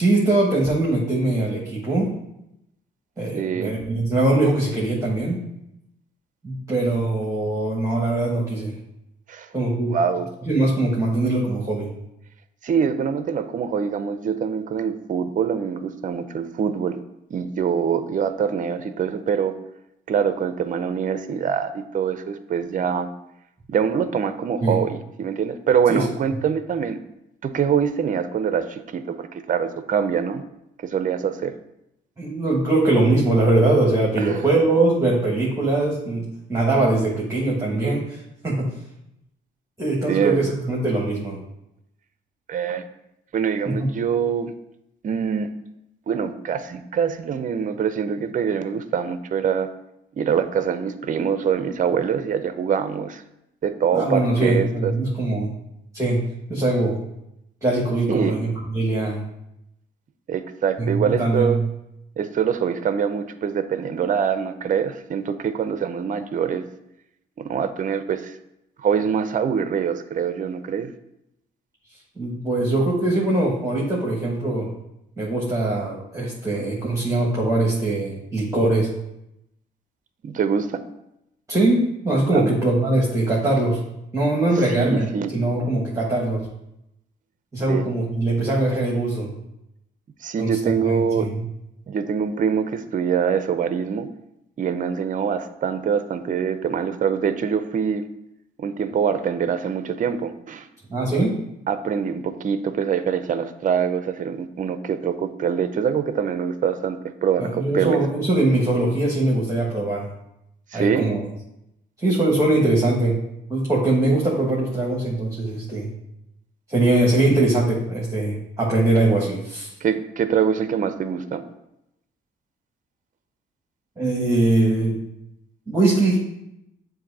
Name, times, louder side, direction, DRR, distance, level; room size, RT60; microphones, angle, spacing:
voice 1, 0.0-2.1 3.2-5.4 6.4-8.7 9.5-9.9 10.4-11.9 24.6-24.8 25.9-26.0 32.2-38.7 39.8-41.4 43.6-43.9 53.9-55.5 55.9-56.2 56.5-57.0 57.6-59.2 60.8-61.7 72.2-74.7 75.2-78.9 81.5-83.8 84.1-86.5 87.5-89.3 90.4-91.3 100.9-101.4 107.4-110.1 110.7-111.2 112.0-113.2 113.5-115.9 116.7-119.7 124.0-125.0 125.7-126.2, right 2 dB, 15° right, -3 dB, 1.3 m, -21 dB
voice 2, 3.3-3.7 9.3-9.5 9.9-10.3 12.6-17.0 17.3-19.6 20.1-23.1 23.7-27.0 27.4-30.4 30.8-31.5 34.2-34.4 40.1-40.4 42.5-42.8 43.3-44.5 45.0-45.5 46.1-49.7 50.2-53.2 53.6-54.9 58.1-58.4 60.3-61.6 62.2-66.7 67.4-68.4 68.8-70.9 80.2-80.8 82.3-82.5 84.7-85.3 87.6-87.9 90.2-91.3 91.9-94.1 94.6-98.1 98.6-100.7 101.7-108.0 110.7-111.1 119.8-121.4, right 7 dB, 40° right, 11 dB, 0.5 m, -24 dB
7.4 x 2.6 x 5.4 m, 0.84 s
cardioid pair, 90°, 20 cm